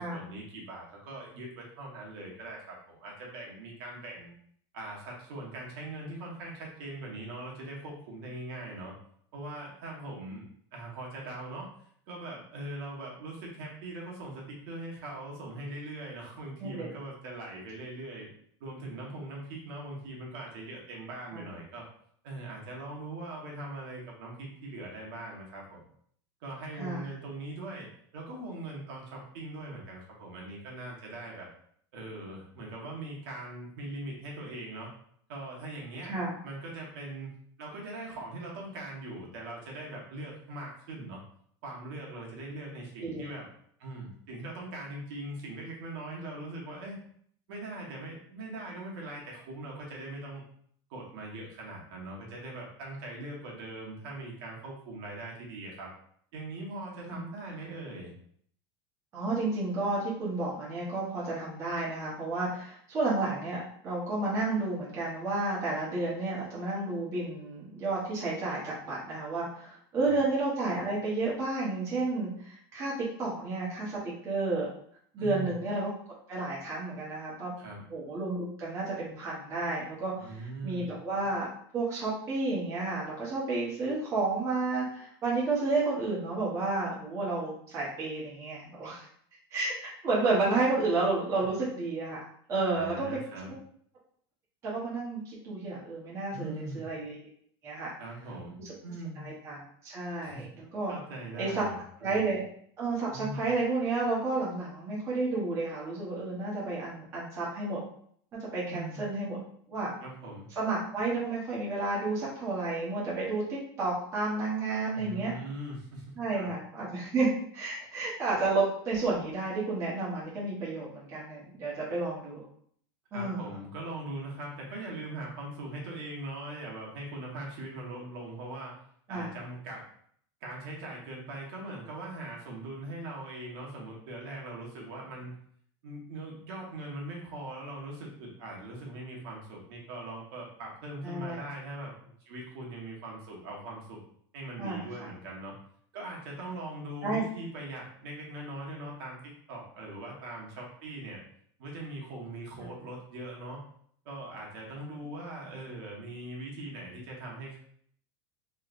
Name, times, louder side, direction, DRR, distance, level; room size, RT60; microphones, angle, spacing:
voice 1, 0.0-4.3 4.7-8.9 9.3-10.4 10.7-11.7 12.1-18.3 18.6-21.8 22.2-25.8 26.4-27.9 28.1-31.5 31.9-34.9 35.3-36.2 36.4-37.3 37.6-41.2 41.6-43.5 43.8-47.0 47.5-50.4 50.9-55.9 56.3-58.1 70.0-70.2 75.2-75.6 77.6-77.8 80.2-80.9 91.4-91.5 92.7-93.5 96.3-96.9 98.0-98.6 98.8-99.3 100.2-100.4 100.9-102.3 103.1-103.4 108.7-109.0 110.0-110.5 114.9-116.0 116.3-116.5 123.1-128.8 129.1-129.8 130.4-135.3 135.8-141.9 142.2-144.0 144.3-145.5 145.9-151.2 151.6-153.6 154.0-157.6, right 2 dB, 65° right, -3 dB, 1.1 m, -41 dB
voice 2, 26.7-27.1 36.0-36.4 43.0-43.2 57.1-57.2 59.1-74.7 75.1-75.9 76.3-77.5 77.9-81.5 81.7-89.0 89.5-93.1 93.5-93.6 94.6-97.2 97.6-97.9 99.2-100.9 101.4-101.6 102.0-102.4 102.8-107.8 108.5-109.4 109.7-109.9 110.6-115.3 116.2-122.4 123.1-123.5 129.1-129.3 141.0-141.4 144.6-144.9 147.0-147.3, right 3 dB, 20° right, -7 dB, 1.0 m, -31 dB
3.2 x 3.1 x 2.5 m, 0.62 s
supercardioid pair, 175°, 13 cm